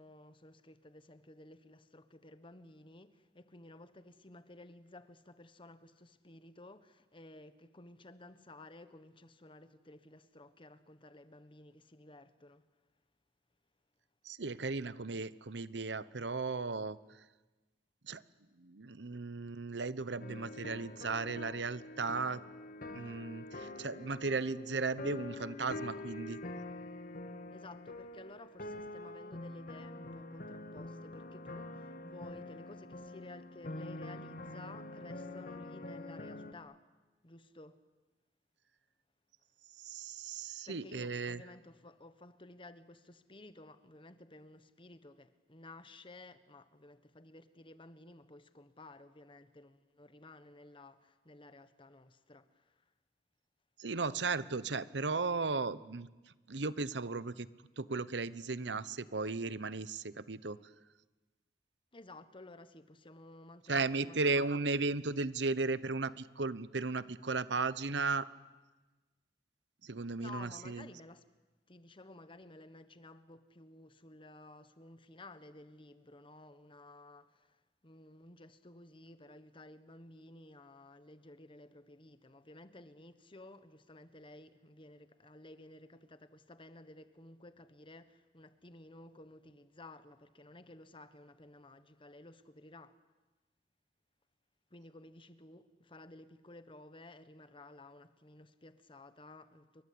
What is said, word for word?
Sono scritte ad esempio delle filastrocche per bambini e quindi una volta che si materializza questa persona, questo spirito eh, che comincia a danzare, comincia a suonare tutte le filastrocche, a raccontarle ai bambini che si divertono. Sì, è carina come, come idea, però cioè, mm, lei dovrebbe materializzare la realtà, mm, cioè materializzerebbe un fantasma, quindi. Esatto, perché allora forse stiamo avendo delle idee un po' contrapposte, perché tu vuoi che le cose che, si real- che lei realizza restano lì nella realtà, giusto? Perché Sì, io eh, ovviamente ho, fa- ho fatto l'idea di questo spirito, ma ovviamente per uno spirito che nasce, ma ovviamente fa divertire i bambini, ma poi scompare, ovviamente, non, non rimane nella, nella realtà nostra. sì, no, certo, cioè, però mh, io pensavo proprio che tutto quello che lei disegnasse poi rimanesse, capito? Esatto, allora sì, possiamo Cioè, mantenere come mettere un tema. evento del genere per una piccol- per una piccola pagina, secondo me non No, ha ma magari me senso. la, s- ti dicevo, magari me la immaginavo più sul, su un finale del libro, no? Una- un, un gesto così per aiutare i bambini a alleggerire le proprie vite, ma ovviamente all'inizio, giustamente lei viene, reca- a lei viene recapitata questa penna, deve comunque capire un attimino come utilizzarla, perché non è che lo sa che è una penna magica, lei lo scoprirà. Quindi, come dici tu, farà delle piccole prove e rimarrà là un attimino spiazzata,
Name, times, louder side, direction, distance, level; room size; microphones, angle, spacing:
voice 1, 0.0-12.7 27.5-36.8 37.2-37.8 40.6-52.9 61.9-64.7 70.2-71.3 71.7-93.0 94.7-99.8, left 2 dB, 30° left, 1.3 m, -54 dB
voice 2, 14.2-17.2 18.0-18.2 18.6-22.4 22.9-26.4 39.8-41.4 53.8-56.1 56.5-57.5 57.8-60.6 63.7-68.3 69.8-70.9, right 3 dB, 80° right, 1.0 m, -36 dB
sound 1, 20.2-36.5, left 2 dB, 50° left, 1.9 m, -46 dB
28.5 x 24.0 x 8.7 m
head